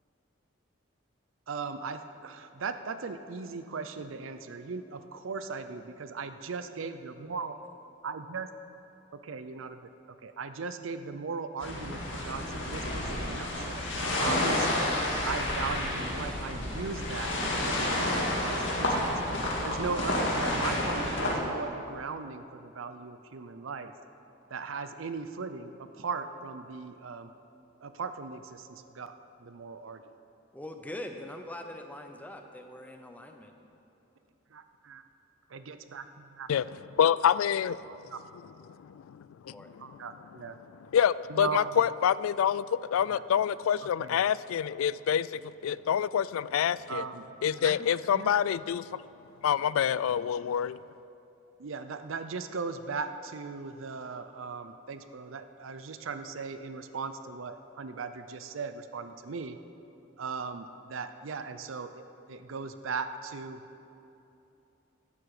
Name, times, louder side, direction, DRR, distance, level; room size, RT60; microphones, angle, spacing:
voice 1, 1.5-7.6 8.0-8.5 9.2-9.9 10.2-14.9 15.2-19.1 19.6-23.9 24.5-27.3 27.8-30.2 34.5-35.0 35.5-36.5 37.9-38.2 39.8-40.6 41.3-41.8 43.1-43.2 43.8-44.2 46.9-47.2 47.6-47.8 48.0-48.3 51.6-59.6 60.2-63.6, right 5 dB, 75° right, 10 dB, 0.5 m, -38 dB
sound 1, 11.6-21.4, left 1 dB, 65° left, 2.1 m, -30 dB
voice 2, 30.5-33.5 39.5-39.7, left 1 dB, 10° left, 4 dB, 0.7 m, -42 dB
voice 3, 37.0-37.8 39.1-39.2 39.7-39.9 40.9-45.3 45.6-47.0 47.4-48.9 49.4-50.8, left 8 dB, 85° left, 18 dB, 0.3 m, -26 dB
14.5 x 11.0 x 4.9 m, 2.9 s
head